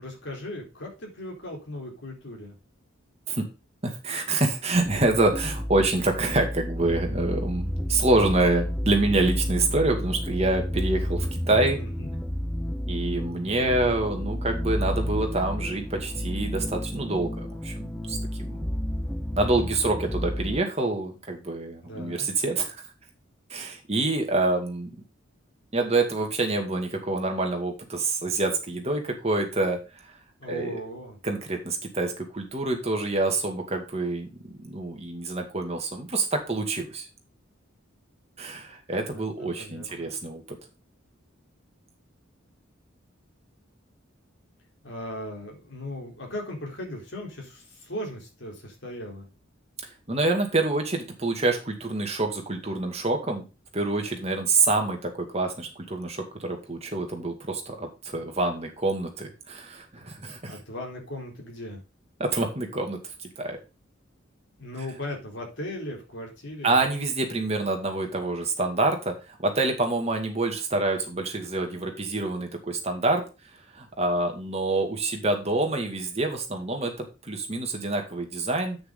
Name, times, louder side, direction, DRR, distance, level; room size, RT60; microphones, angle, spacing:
voice 1, 0.0-2.5 11.7-12.1 21.8-22.3 30.4-31.2 39.1-40.1 44.8-49.3 60.4-61.8 64.6-66.8, left 1 dB, 65° left, 0 dB, 4.0 m, -38 dB
voice 2, 3.8-11.8 12.9-17.7 18.1-18.6 19.4-22.7 23.5-24.9 25.7-30.1 30.5-30.8 31.2-37.1 38.4-40.6 50.1-53.5 53.7-60.5 62.2-63.6 66.6-73.2 73.7-78.8, right 2 dB, 30° right, 3 dB, 2.3 m, -27 dB
sound 1, 4.8-20.6, equal, 5° left, 0.6 m, -31 dB
8.6 x 6.5 x 4.0 m, 0.29 s
head